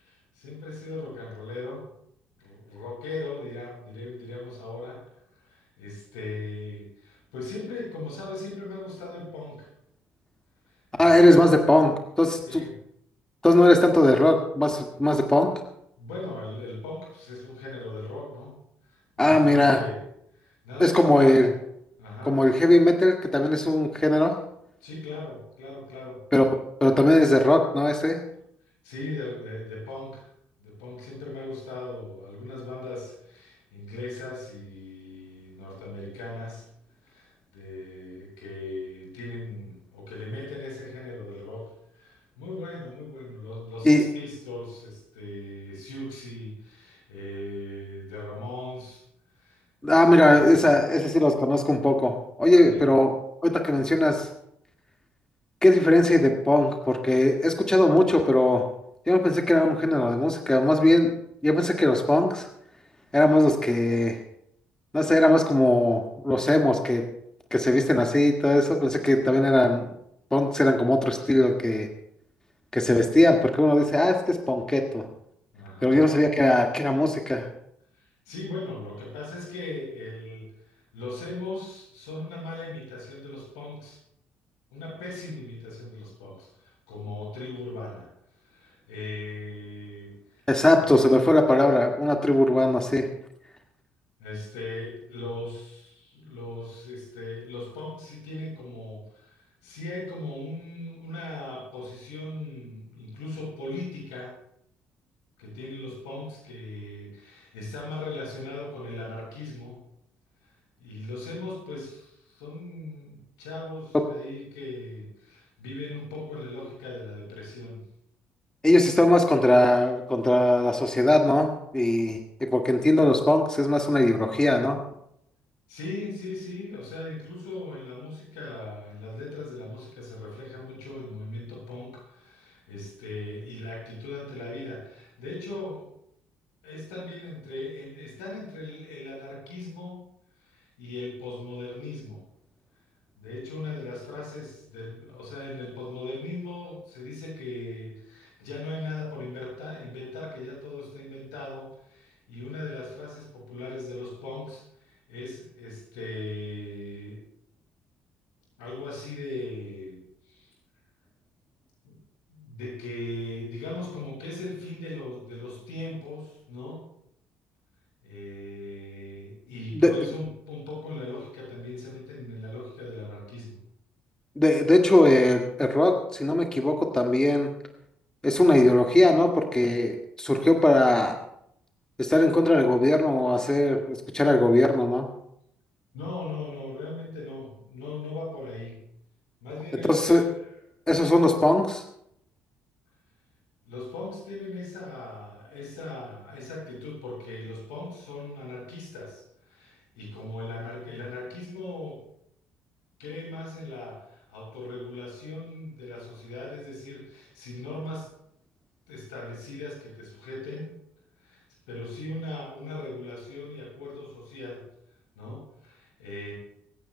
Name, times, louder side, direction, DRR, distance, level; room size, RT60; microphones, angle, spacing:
voice 1, 0.0-1.8 2.4-5.0 5.4-9.7 10.7-11.3 12.5-12.7 16.0-18.6 18.8-20.0 20.3-21.5 22.0-22.4 24.8-26.2 28.8-30.3 30.6-36.6 37.0-49.0 49.3-49.6 50.0-50.8 52.6-52.9 75.5-76.0 78.2-84.0 84.7-88.1 88.4-90.4 90.8-90.9 94.2-104.3 105.4-109.8 110.4-110.5 110.8-117.8 125.7-135.9 136.6-140.0 140.4-142.2 143.2-157.2 158.6-160.0 160.2-160.5 161.8-162.0 162.3-166.8 168.0-173.6 185.9-188.8 189.4-190.3 191.1-191.2 193.6-202.0 203.0-208.1 208.9-210.7 211.2-214.7 215.2-216.3, left 2 dB, 70° left, -2 dB, 8.0 m, -38 dB
voice 2, 11.0-12.6 13.4-15.5 19.2-19.8 20.8-21.5 22.3-24.3 26.3-26.4 26.8-28.2 43.8-44.0 49.8-53.1 53.4-54.3 55.6-58.6 59.1-61.1 61.4-62.5 63.1-64.2 64.9-67.0 67.5-69.9 70.3-71.9 72.7-75.0 75.8-77.5 90.5-93.1 118.6-124.8 169.7-169.9 174.4-177.5 178.2-181.1 182.0-185.1 189.8-190.2 190.9-191.8, left 1 dB, 10° left, 2 dB, 2.0 m, -20 dB
25.5 x 16.0 x 2.3 m, 0.73 s
figure-of-eight pair, 50°, 6 cm